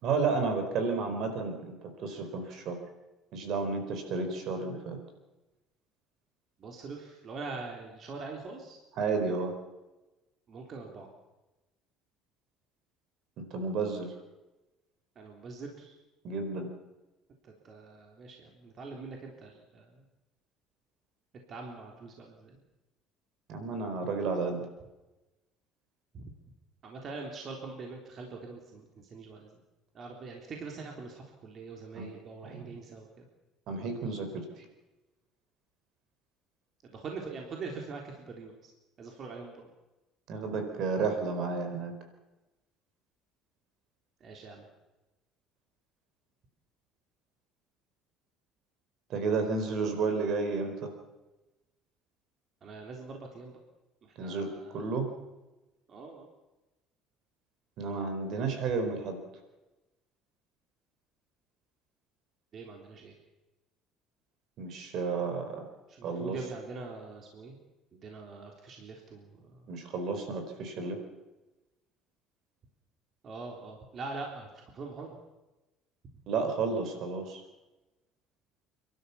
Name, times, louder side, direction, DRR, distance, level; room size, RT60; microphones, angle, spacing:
voice 1, 0.0-2.8 3.3-5.0 9.0-9.5 13.4-14.1 16.2-16.7 23.5-24.7 31.9-32.1 32.5-32.6 33.7-34.7 40.3-41.9 49.1-50.9 54.2-55.1 57.8-59.2 64.6-65.6 66.0-66.4 69.7-71.0 76.3-77.4, right 4 dB, 60° right, 7 dB, 4.6 m, -32 dB
voice 2, 6.6-8.8 10.5-11.1 15.2-15.9 17.6-20.0 21.5-22.6 26.1-26.4 26.8-29.5 29.9-33.3 36.8-38.7 39.0-39.6 44.2-44.7 52.6-53.6 54.0-54.8 55.9-56.3 62.5-63.1 65.9-67.6 67.9-69.7 73.2-75.1, right 4 dB, 45° right, 1 dB, 3.7 m, -43 dB
29.0 x 12.5 x 7.1 m, 1.0 s
cardioid pair, 105°, 0 cm